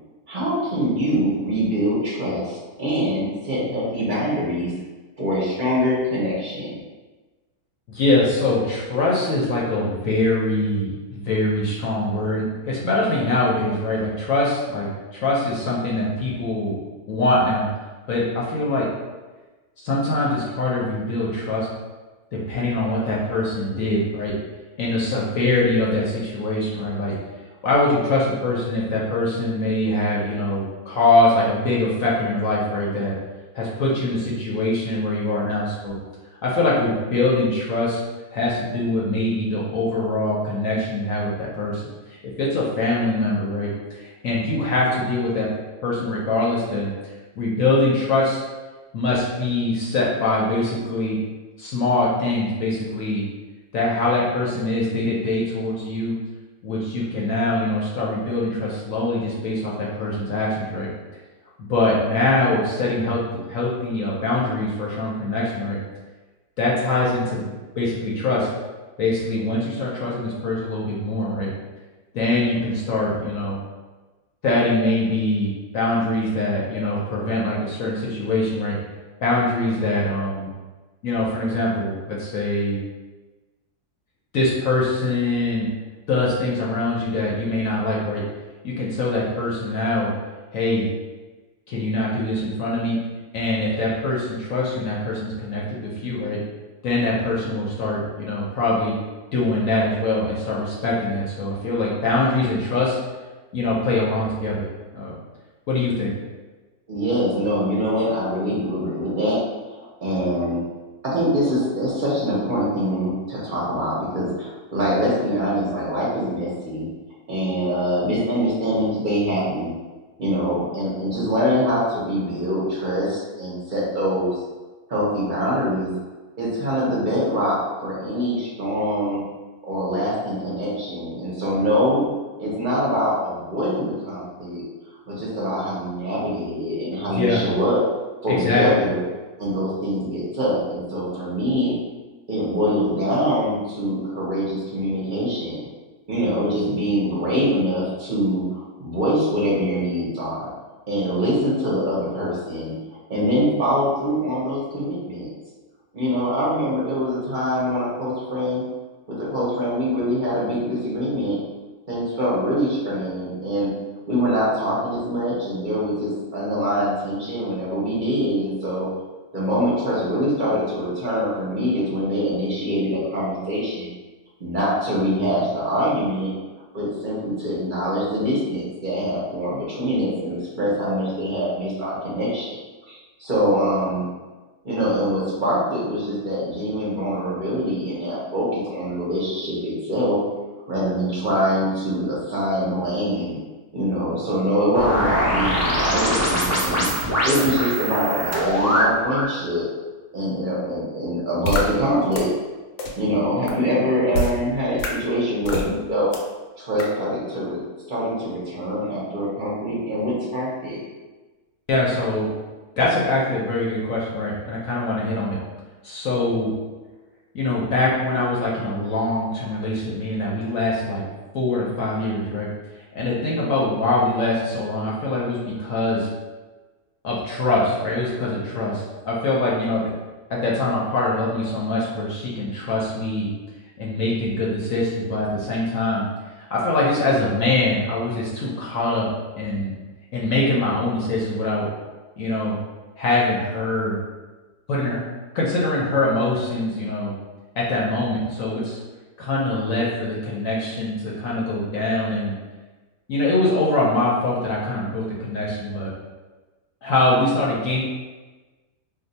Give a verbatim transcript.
How can you rebuild trust and set healthy boundaries for a stronger connection? Yeah, so trust is like a very, very strong word, especially nowadays, right? Like trust, like trust is something that people want now. But I feel like sometimes it's hard to rebuild trust depending on what that person did, right? And the severity of that situation, right? Like, why would you trust a person if that person may have, you know, caused like a big effect in your life, right? That has put you in the situation where you are now. So I feel like rebuilding trust has to do with maybe the overall connection you have with that person. If it's a family member, right, and you have to deal with that person regardless, then rebuilding trust must be set by basically small things, basically that how that person is day to day towards you, which you can now, you know, start rebuilding trust slowly just based off that person's actions, right? But now setting health, healthy uh, boundaries for a strong connection, right? That ties into basically trust. Basically, once you start trusting this person a little bit more, right? Then you can start, you know, setting maybe boundaries that, you know, prevent like a certain situation, right? Boundaries that, um, you know, for an example, let's say this person does things around you that you may not like, right? You can tell that person now, hey, can you not do this in front of me? And if that person trusts you and that person's connected with you, right? Then that person will start, you know, probably doing that as well and start respecting that. So I feel like boundaries and trust, you know, play along together. Uh, what do you think? Yes, no, you know what? I really do agree with that. And I think this is it's such an important thing to talk about because, like, let's be honest, like, life is messy and uh, misunderstandings they happen, you know, and, and just learning how to rebuild trust and set those healthy boundaries is kind of the bedrock for any strong or lasting connection. And so, no, it's not about avoiding the conflict, but just about how you navigate it and how you Yeah, show up for each exactly. other when those things get tough. And so for me, it boils down to courageous communication, you know, just being brave enough to voice whatever your needs are and listen to the other person and then follow through on those commitments. You know, I remember it was a time when a close friend, with a close friend, we really had a big disagreement. Things felt really strained and we were not talking as much and there was this underlying tension whenever we did. And so the moment trust really started to return for me is when they initiated a conversation, not to rehash the argument, but simply to acknowledge the distance that had formed between us and express how much they had missed our connection. So, um, you know, and what sparked it was just that genuine vulnerability and that focus on the relationship itself rather than trying to assign blame, you know. So, no, it wasn't about losing intimacy. It was just about valuing our friendship and, you know, and, and above the conflict. You know, have you ever um, had a situation where you felt trust started to re- starting to return after a conflict, and what sparked it? Yeah, so that's a- actually a very good question, right? And I kind of want to hit on it. So, you know, back when I was like in a long-term relationship, meaning that we lasted like four to five years, right? And the thing about why we lasted so long, I feel like it was because of trust, right? It was because of trust. I feel like, you know, at that time, my partner loved me so much where she can trust me in making good decisions. But at the same time, I feel like just as a man, I was just too caught up in in making my own decisions without, you know, having her putting her considering her emotions, you know, at that moment. So it's kind of led for the connection to kind of go down and you know, it was overall my fault that I kind of broke the connection, but how we started gaining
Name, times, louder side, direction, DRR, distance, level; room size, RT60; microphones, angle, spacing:
voice 1, 0.3-4.7 5.2-6.8 106.9-110.6 111.0-116.9 117.3-119.8 120.2-124.3 124.9-125.9 126.4-129.2 129.6-132.1 132.4-134.6 135.1-137.8 138.2-139.0 139.4-141.8 142.3-145.7 146.1-150.5 150.9-152.7 153.1-155.3 155.9-158.6 159.1-161.4 161.9-163.7 164.1-168.9 169.3-173.9 174.4-176.3 176.7-182.6 182.9-184.1 184.6-190.2 190.7-193.4 193.7-196.9 197.2-199.7 200.1-202.3 203.0-206.1 206.6-207.6 207.9-210.8, equal, 45° right, -6 dB, 0.7 m, -24 dB
voice 2, 7.9-16.8 17.1-17.7 18.1-18.9 19.8-21.7 22.3-24.4 24.8-27.1 27.6-33.2 33.5-36.0 36.4-38.0 38.3-41.9 42.2-45.5 45.8-46.9 47.4-48.4 48.9-51.2 51.6-53.2 53.7-56.1 56.6-60.9 61.6-63.2 63.5-65.8 66.6-67.5 67.8-68.5 69.0-71.5 72.1-73.6 74.4-78.8 79.2-80.5 81.0-82.8 84.3-85.7 86.1-88.2 88.6-90.1 90.5-90.9 91.7-93.0 93.3-96.4 96.8-99.0 99.3-103.0 103.5-104.7 104.9-105.2 105.7-106.1 137.1-137.4 138.3-138.7 211.7-212.3 212.8-215.4 215.8-216.5 217.3-221.0 221.3-222.5 222.9-226.1 227.0-229.8 230.3-233.3 233.8-236.0 236.4-239.1 239.3-239.7 240.1-241.7 242.2-242.6 243.0-244.0 244.7-245.0 245.3-247.1 247.6-248.8 249.2-252.3 253.1-255.9 256.8-257.8, left 2 dB, 65° left, -5 dB, 0.9 m, -23 dB
sound 1, 194.7-199.3, equal, 15° right, 0.7 m, -23 dB
sound 2, 201.5-201.6 202.1-202.2 202.8-202.9 203.5-203.6 204.1-204.3 204.8-204.9 205.5-205.7 206.1-206.2 206.8-206.9, left 1 dB, 85° left, 1.1 m, -23 dB
2.6 x 2.3 x 3.9 m, 1.2 s
omnidirectional pair, 1.7 m